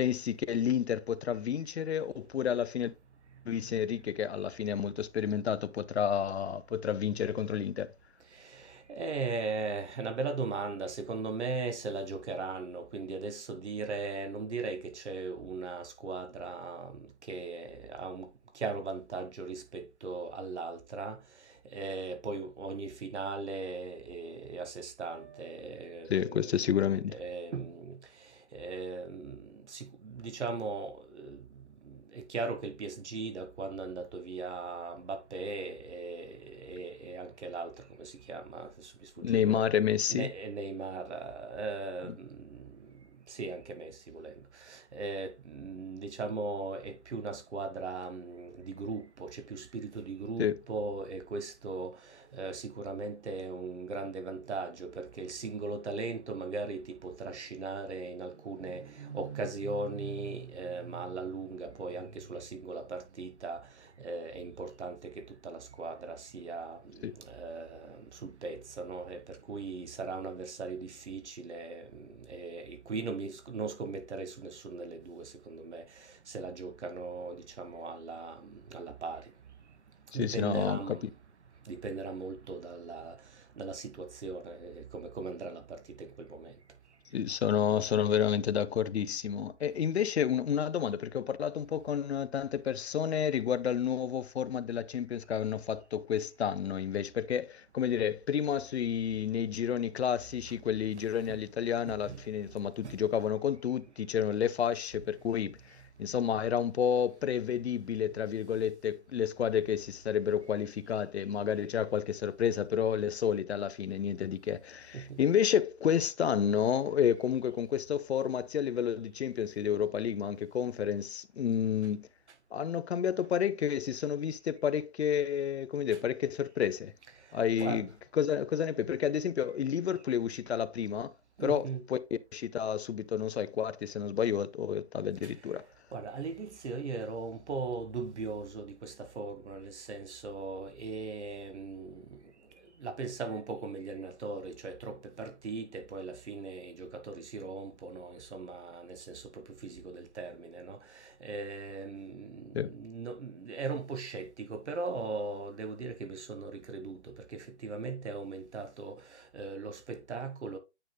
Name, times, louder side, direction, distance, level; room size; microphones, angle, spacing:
voice 1, 0.0-2.9 3.5-7.9 26.1-27.2 39.2-40.3 42.1-42.2 50.4-50.5 67.0-67.1 80.1-81.0 87.1-105.6 106.0-122.1 122.5-126.9 127.3-127.9 128.2-131.1 131.4-132.0 132.3-135.6 152.5-152.7, left 8 dB, 70° left, 0.7 m, -30 dB
voice 2, 8.3-39.7 40.1-79.3 80.1-81.1 81.7-86.5 101.3-101.4 101.9-102.2 102.8-102.9 114.9-115.2 125.9-126.0 127.5-127.8 131.4-131.8 135.2-135.3 135.9-142.2 142.6-160.6, right 4 dB, 75° right, 1.7 m, -39 dB
8.9 x 5.1 x 2.3 m
hypercardioid pair, 175°, 34 cm